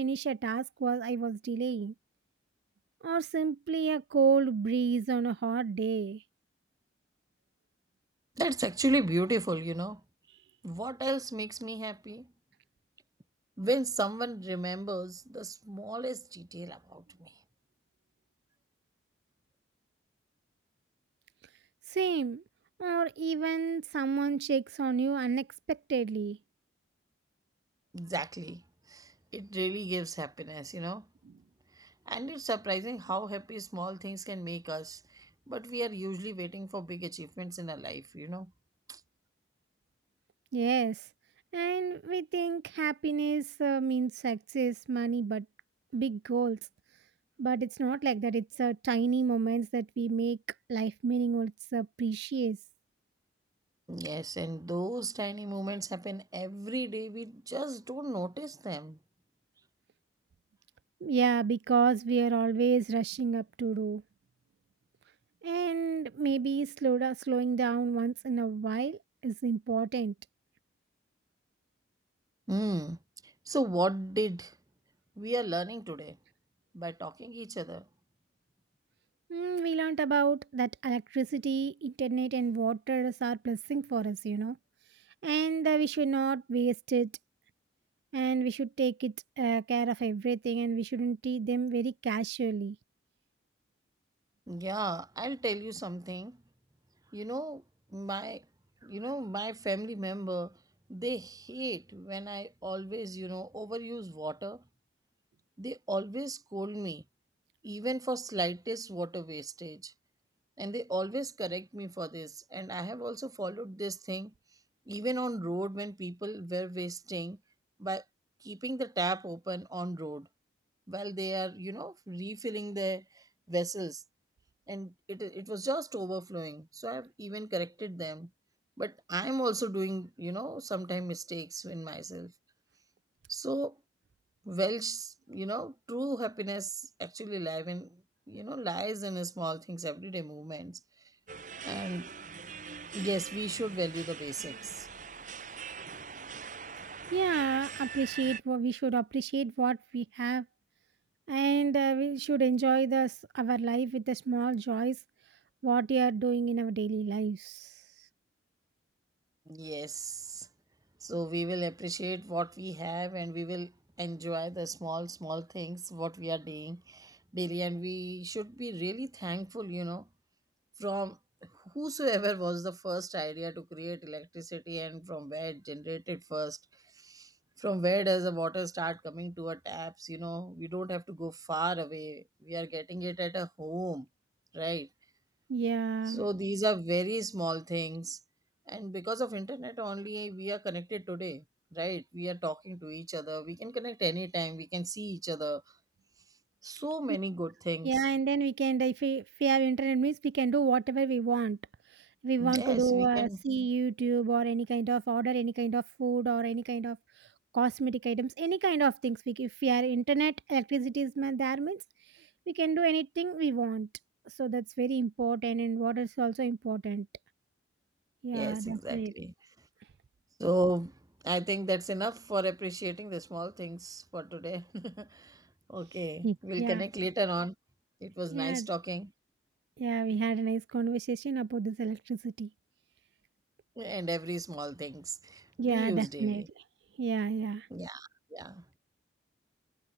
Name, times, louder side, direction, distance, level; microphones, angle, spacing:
voice 1, 0.0-1.9 3.0-6.2 21.9-22.4 22.8-26.4 40.5-41.1 41.5-45.5 45.9-46.6 47.4-50.4 50.7-52.6 61.0-64.0 65.4-70.1 79.3-84.6 85.2-87.1 88.1-92.8 147.1-150.5 151.3-155.0 155.6-157.8 185.5-186.2 197.8-201.6 201.9-207.3 207.5-211.8 212.5-213.9 214.3-217.1 218.2-219.1 226.2-226.8 228.3-228.7 229.8-232.5 235.6-236.4 237.0-237.7, right 6 dB, 60° right, 0.3 m, -29 dB
voice 2, 8.4-10.0 10.6-12.3 13.6-17.3 27.9-28.6 28.9-31.1 31.8-38.5 38.9-39.0 53.9-59.0 72.5-73.0 73.2-74.6 75.2-76.2 76.7-77.8 94.5-96.4 97.1-97.6 97.9-98.4 98.8-100.6 100.9-104.6 105.6-107.0 107.6-109.9 110.6-114.3 114.9-117.4 117.8-118.0 118.4-120.3 120.9-124.0 124.7-128.3 128.8-132.3 133.3-133.8 134.4-138.0 138.3-140.8 141.6-142.1 142.9-144.9 159.5-160.5 161.0-163.7 164.0-170.1 170.8-176.6 176.9-177.3 177.6-184.1 184.5-184.9 186.1-188.2 188.7-191.4 191.7-195.6 196.6-198.0 202.4-203.4 218.3-219.3 220.4-220.9 221.2-227.5 228.0-229.1 233.8-236.5 237.7-238.8, right 2 dB, 20° right, 0.8 m, -35 dB
sound 1, 141.3-148.4, right 6 dB, 40° right, 2.2 m, -43 dB
head